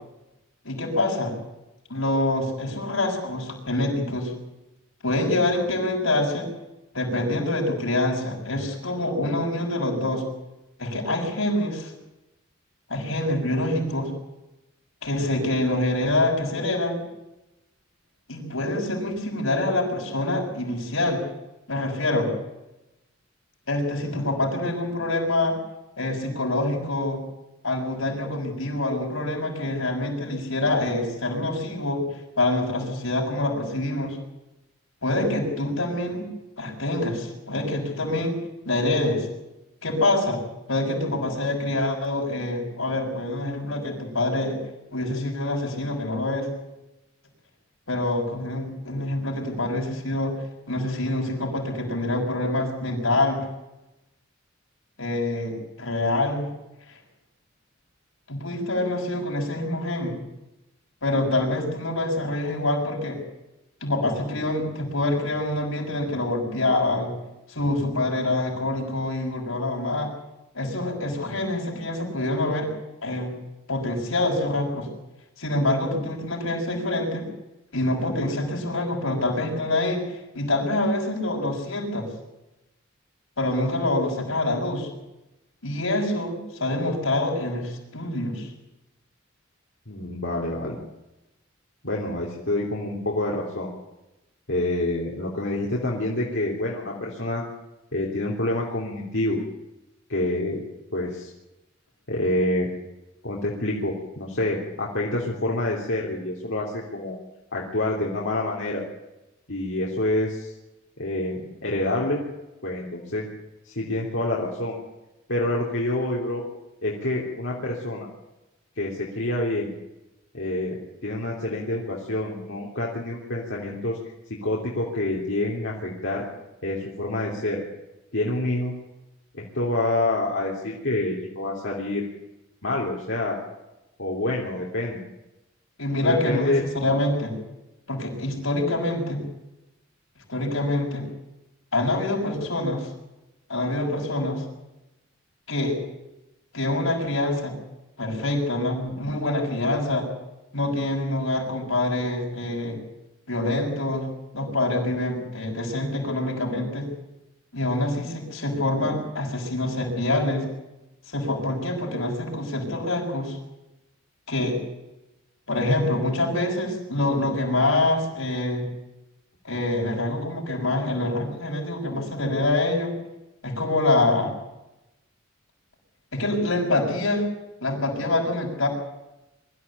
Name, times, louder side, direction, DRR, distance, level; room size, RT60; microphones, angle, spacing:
voice 1, 0.6-1.3 1.9-4.3 5.0-6.5 6.9-10.2 10.8-11.9 12.9-14.1 15.0-17.0 18.3-21.2 21.7-22.3 23.7-25.6 26.0-27.2 27.6-34.2 35.0-36.3 36.6-38.4 38.6-39.3 39.8-40.4 40.7-44.6 44.9-46.5 47.9-50.4 50.7-53.5 55.0-56.5 56.9-57.0 58.3-60.2 61.0-63.2 63.8-67.1 67.5-70.1 70.5-72.7 73.0-73.3 73.7-74.9 75.4-77.3 77.7-80.0 80.3-82.1 83.4-84.9 85.6-88.5 135.8-137.3 137.9-139.2 140.3-141.1 141.7-142.9 143.5-144.5 145.5-145.8 146.5-147.5 148.0-150.1 150.5-152.8 153.3-156.9 157.5-160.5 161.1-163.4 164.3-164.6 165.5-168.7 169.4-173.0 173.4-174.3 176.1-177.3 177.6-178.7, left 2 dB, 85° left, 0 dB, 6.4 m, -25 dB
voice 2, 89.9-90.8 91.8-93.7 94.5-97.4 97.9-99.4 100.1-100.6 100.9-101.3 102.1-102.7 103.2-107.2 107.5-108.8 109.5-110.5 111.0-112.2 112.6-113.3 113.6-114.8 115.3-116.4 116.8-118.1 118.8-119.7 120.3-120.8 121.0-124.0 124.4-126.2 126.6-127.6 128.1-128.7 129.3-132.1 132.6-133.4 134.0-135.0 136.0-136.6, left 1 dB, 65° left, -3 dB, 3.3 m, -27 dB
23.0 x 13.5 x 8.5 m, 0.97 s
head